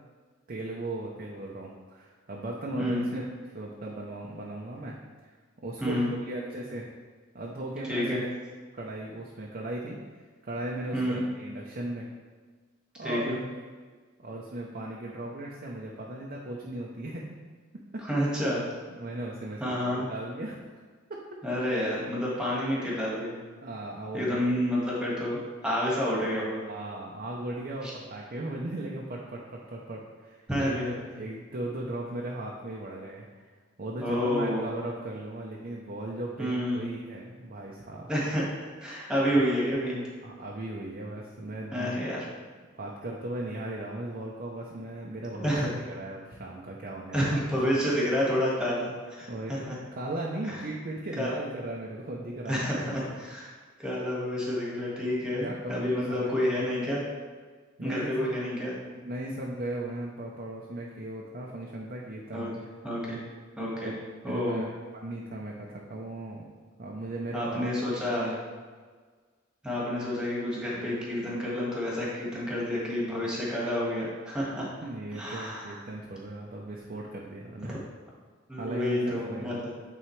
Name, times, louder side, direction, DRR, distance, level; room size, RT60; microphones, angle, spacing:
voice 1, 0.5-5.0 5.2-5.3 5.6-6.9 7.3-8.2 8.7-12.1 13.0-13.4 14.2-17.3 17.9-18.1 18.9-20.8 21.1-21.2 23.6-24.6 26.7-33.5 33.8-38.1 39.3-39.4 40.2-42.0 42.7-47.7 49.3-52.7 55.4-56.7 57.8-58.3 59.0-62.6 63.8-63.9 64.3-66.4 66.8-68.4 73.2-73.3 74.8-77.8 78.6-79.6, right 1 dB, 50° right, -2 dB, 0.7 m, -37 dB
voice 2, 5.8-6.1 7.9-8.2 10.9-11.2 13.0-13.4 18.1-18.6 19.6-20.1 21.4-23.3 24.1-25.4 25.6-26.6 27.8-27.9 30.5-31.2 34.0-34.6 36.4-36.9 38.1-38.4 38.8-40.0 41.7-42.2 45.3-45.7 47.1-49.8 50.4-50.5 51.2-51.3 52.5-53.5 53.8-57.0 57.8-58.8 62.3-62.5 62.8-63.2 63.6-63.9 64.2-64.6 67.3-68.3 69.6-74.7 75.1-75.8 78.5-79.6, equal, 5° right, -6 dB, 1.6 m, -29 dB
8.9 x 3.9 x 3.2 m, 1.5 s
head